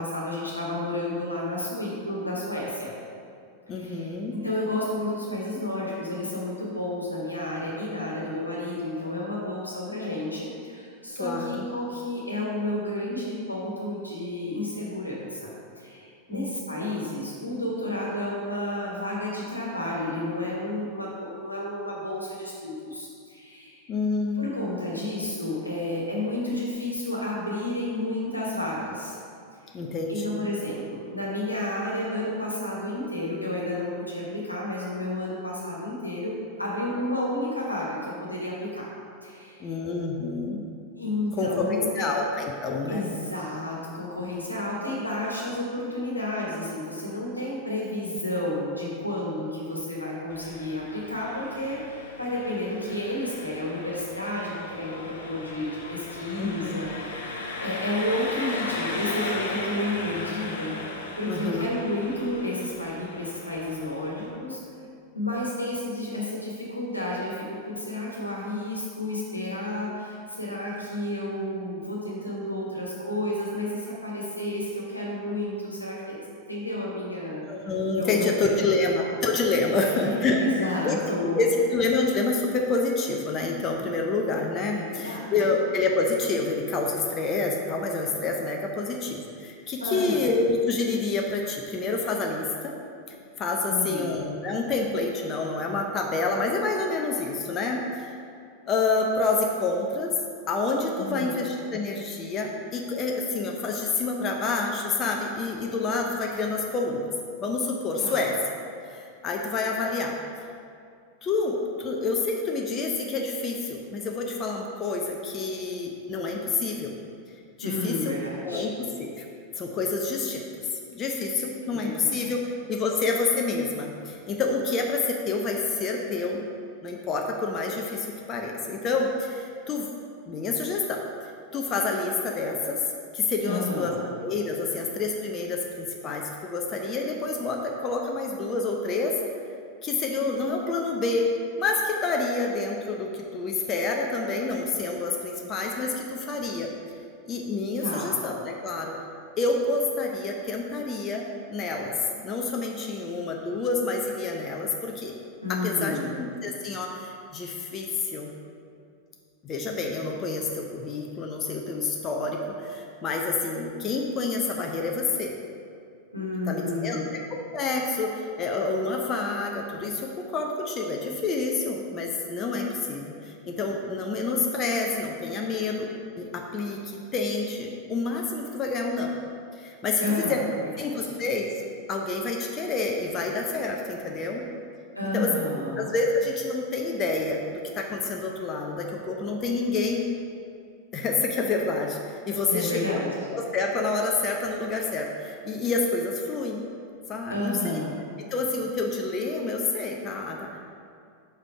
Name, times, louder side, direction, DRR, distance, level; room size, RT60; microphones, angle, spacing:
voice 1, 0.0-2.9 3.7-15.5 15.8-23.8 24.4-29.2 30.1-38.9 39.2-39.7 40.9-42.1 42.9-64.6 65.1-77.4 77.9-78.6 79.7-81.6 84.7-85.3 89.8-90.3 93.7-94.1 101.0-101.3 108.0-108.2 117.6-118.6 121.7-122.2 133.4-134.0 147.8-148.2 155.4-156.2 166.1-167.0 180.0-180.4 181.0-181.1 184.9-185.8 192.5-193.1 197.3-197.9, left 1 dB, 85° left, -4 dB, 1.3 m, -31 dB
voice 2, 3.7-4.3 11.2-11.7 16.3-16.6 23.9-24.6 29.7-30.4 39.6-40.7 41.4-43.1 56.4-56.8 61.3-61.7 77.5-81.0 81.3-92.7 93.1-98.1 98.7-100.1 100.5-107.0 107.4-108.3 108.9-110.2 111.2-116.9 117.6-119.3 119.6-120.5 120.9-126.4 126.8-129.9 130.3-131.0 131.5-132.8 133.1-133.9 134.2-139.2 139.8-141.3 141.6-146.7 147.3-149.0 149.4-151.9 152.2-155.1 155.5-158.3 159.4-165.3 166.5-167.0 167.5-175.9 176.2-179.2 179.6-180.4 180.8-181.5 181.9-184.4 185.1-185.3 185.8-190.0 190.9-193.0 193.3-196.6 197.1-197.8 198.3-200.5, left 3 dB, 30° left, 1 dB, 0.6 m, -28 dB
Engine, 50.3-64.3, left 3 dB, 65° left, 0.8 m, -37 dB
5.7 x 5.0 x 4.7 m, 2.3 s
figure-of-eight pair, 90°, 0 cm